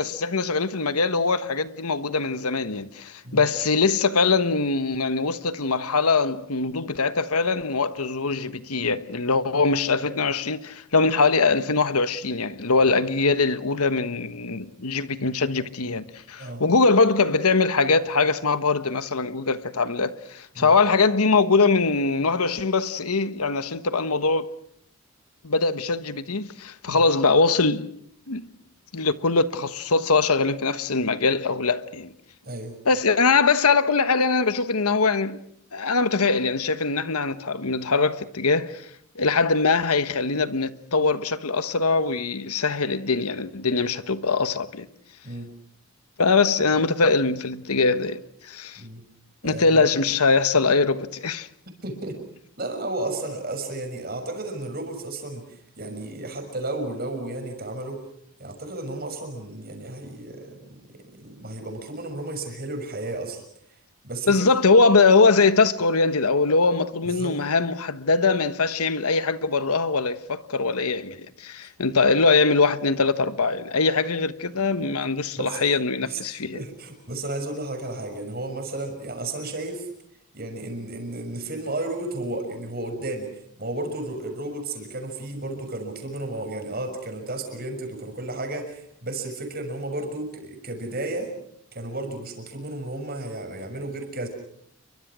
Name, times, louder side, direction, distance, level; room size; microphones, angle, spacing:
voice 1, 0.0-24.5 25.4-27.9 28.3-28.4 28.9-32.1 32.8-35.4 35.7-38.8 39.1-44.9 46.2-48.8 49.4-51.5 64.3-76.6, left 4 dB, 90° left, 1.3 m, -22 dB
voice 2, 32.5-32.8 45.2-45.5 48.8-49.0 49.4-49.8 51.8-52.2 52.6-58.0 58.4-60.8 61.1-63.4 64.0-64.4 67.0-67.4 71.6-71.7 75.4-75.6 76.0-76.2 76.5-79.9 80.3-83.3 83.6-91.4 91.7-94.3, right 2 dB, 45° right, 6.3 m, -33 dB
29.0 x 23.5 x 6.3 m
head